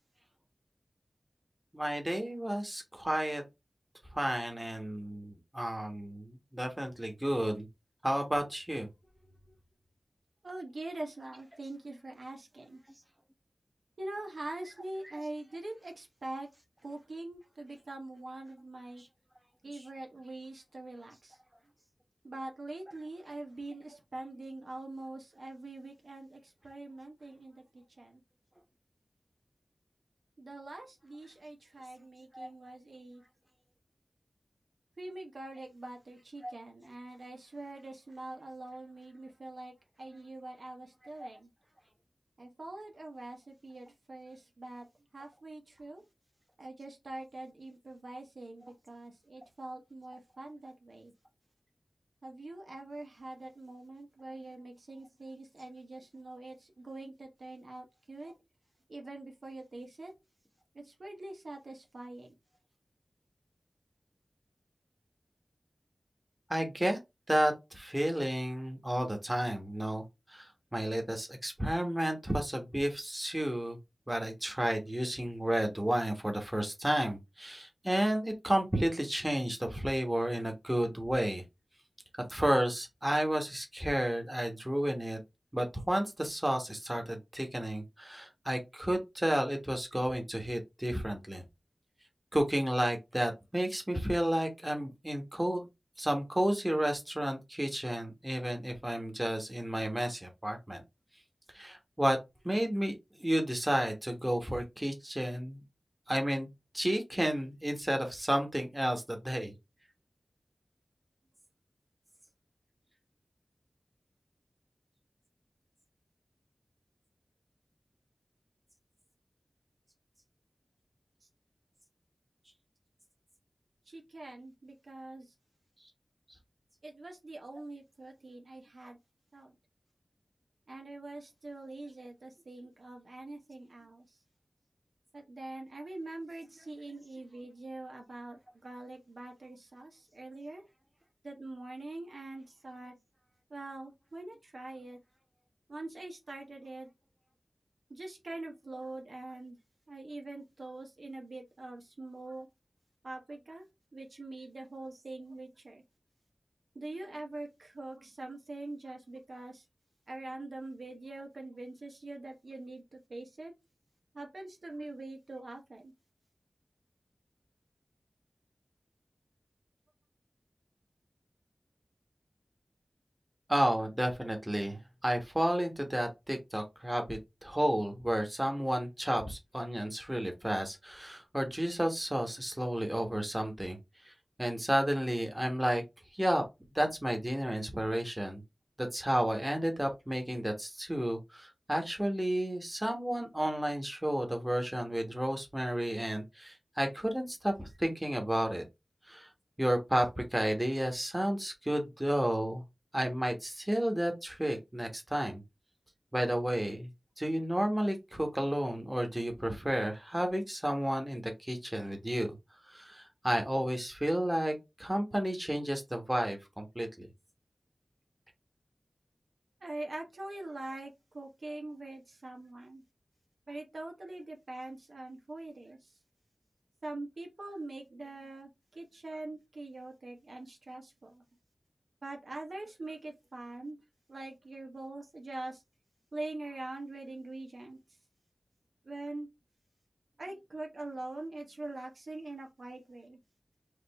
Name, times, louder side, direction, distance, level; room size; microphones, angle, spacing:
voice 1, 1.7-3.4 4.1-7.7 8.0-8.9 32.3-32.5 36.4-36.5 66.5-67.0 67.3-70.0 70.3-73.8 74.1-81.4 82.2-85.2 85.5-91.4 92.3-95.7 96.0-100.8 101.5-102.2 102.4-105.6 106.1-106.5 106.7-109.5 173.5-183.8 184.0-184.1 184.4-185.8 186.1-186.4 186.7-188.4 188.8-198.6 199.1-199.3 199.6-202.6 202.9-205.4 206.1-206.9 207.2-212.3 212.7-217.1, right 1 dB, 15° right, 1.2 m, -32 dB
voice 2, 10.4-12.8 14.0-16.5 16.8-19.0 19.6-21.4 22.2-28.2 30.4-33.2 35.0-41.5 42.4-44.8 45.1-46.0 46.6-51.1 52.2-58.3 58.9-60.1 60.7-62.3 123.9-125.3 126.8-129.0 129.3-129.6 130.7-134.1 135.1-140.6 141.2-142.9 143.5-145.0 145.7-146.9 147.9-149.6 149.9-152.5 153.0-153.6 153.9-155.8 156.7-159.6 160.1-163.5 164.1-165.9 219.6-222.8 223.5-225.9 226.8-231.2 232.0-233.8 234.1-235.6 236.1-237.8 238.8-239.3 240.2-243.2, right 2 dB, 80° right, 1.1 m, -44 dB
5.0 x 2.6 x 3.4 m
wide cardioid pair, 70°, 0 cm